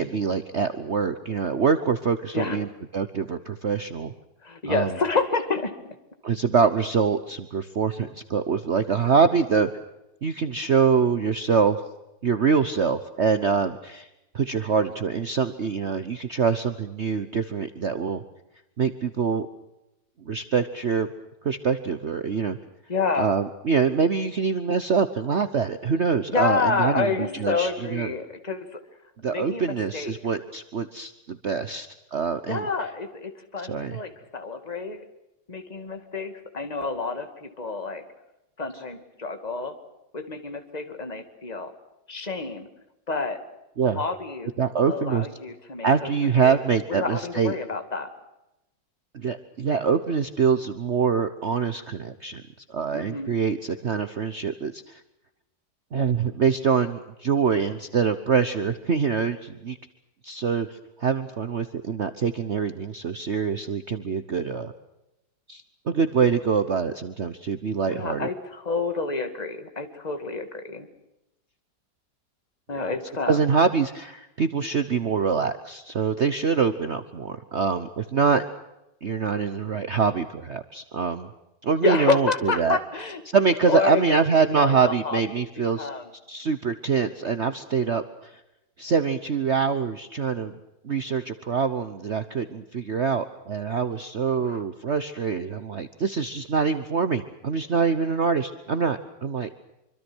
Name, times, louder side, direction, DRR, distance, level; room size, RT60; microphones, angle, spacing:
voice 1, 0.0-4.1 4.7-5.0 6.2-9.7 10.2-11.8 12.2-14.1 14.3-18.2 18.8-19.5 20.2-21.1 21.4-22.6 23.2-28.1 29.2-32.7 33.7-34.0 43.8-44.0 44.6-45.3 45.8-47.5 49.1-52.4 52.7-55.0 55.9-59.8 60.2-64.7 65.5-68.3 72.7-72.9 73.3-78.4 79.0-81.3 81.6-82.8 83.3-85.9 86.3-88.3 88.8-90.5 90.8-99.5, right 6 dB, 45° right, 11 dB, 1.1 m, -24 dB
voice 2, 4.4-5.9 22.9-23.4 26.3-28.8 29.3-30.1 32.5-35.0 35.5-38.0 38.6-39.8 40.1-41.7 42.1-42.7 43.1-43.4 44.0-44.5 44.9-46.6 46.9-48.1 52.9-53.3 67.9-70.9 72.7-73.5 81.8-83.2 83.7-85.2 85.8-86.0 94.4-94.6, left 4 dB, 20° left, 7 dB, 2.3 m, -28 dB
25.5 x 25.0 x 6.3 m, 0.90 s
omnidirectional pair, 2.0 m